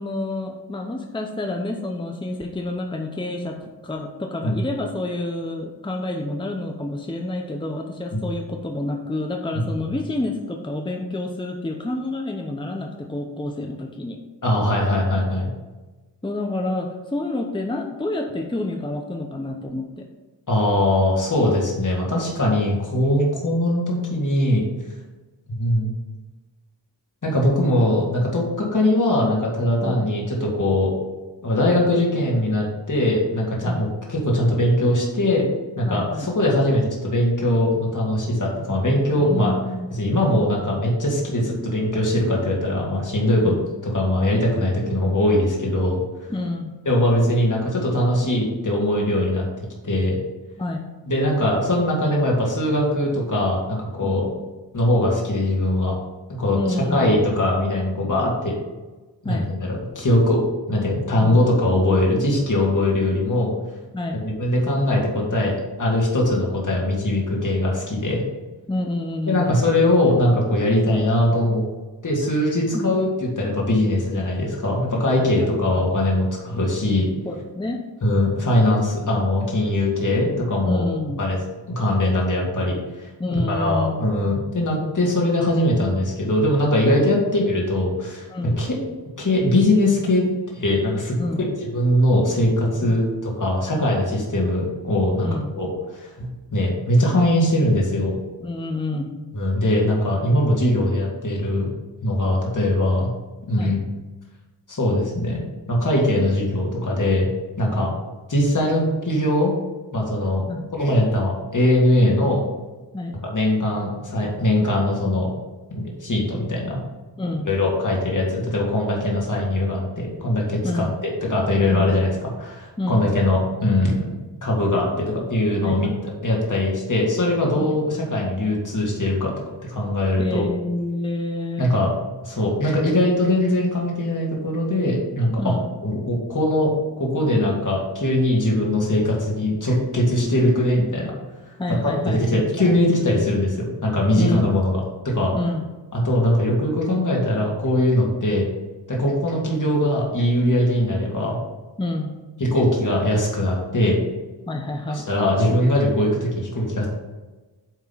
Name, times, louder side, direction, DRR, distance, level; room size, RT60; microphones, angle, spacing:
voice 1, 0.0-14.2 16.2-20.1 29.8-30.1 33.6-33.8 35.9-36.3 39.2-39.9 43.4-43.6 46.3-46.7 50.6-50.9 54.0-54.4 56.5-57.3 59.2-59.6 61.2-61.4 63.9-64.2 68.7-69.7 72.7-72.9 75.2-75.9 77.2-77.8 80.6-81.3 83.2-84.1 88.3-88.6 91.2-91.5 92.8-93.0 93.7-93.9 95.2-95.5 98.4-99.1 103.6-103.8 107.7-108.0 110.5-110.6 112.9-113.2 117.2-117.5 120.6-121.0 121.7-122.0 122.8-123.1 125.6-126.0 127.5-127.6 130.2-131.8 135.4-135.6 141.6-142.8 144.2-144.6 145.3-145.7 151.8-152.1 154.5-155.1, left 2 dB, 10° left, 2 dB, 0.8 m, -28 dB
voice 2, 14.4-15.5 20.5-24.7 25.5-25.9 27.2-30.9 31.4-35.4 35.8-39.5 39.9-43.5 43.8-46.0 46.9-50.2 51.1-54.2 54.7-56.0 56.3-56.6 56.9-58.6 59.2-60.4 60.7-63.5 64.2-65.5 65.8-68.2 69.3-71.6 72.0-73.1 73.4-77.1 78.0-80.9 81.2-81.4 81.7-88.7 89.2-90.3 90.5-98.1 99.3-101.7 102.0-103.1 103.5-103.8 104.7-107.3 107.6-107.9 108.3-109.6 109.9-110.4 110.7-112.4 113.2-115.3 115.7-116.8 117.5-122.1 122.4-124.1 124.4-129.3 129.7-130.5 131.6-131.9 132.2-135.5 135.8-136.7 137.0-141.1 142.1-145.4 145.9-148.5 148.9-151.4 152.4-154.0 154.9-156.9, left 1 dB, 45° left, -3 dB, 2.3 m, -21 dB
9.3 x 3.7 x 5.6 m, 1.2 s
wide cardioid pair, 90°, 44 cm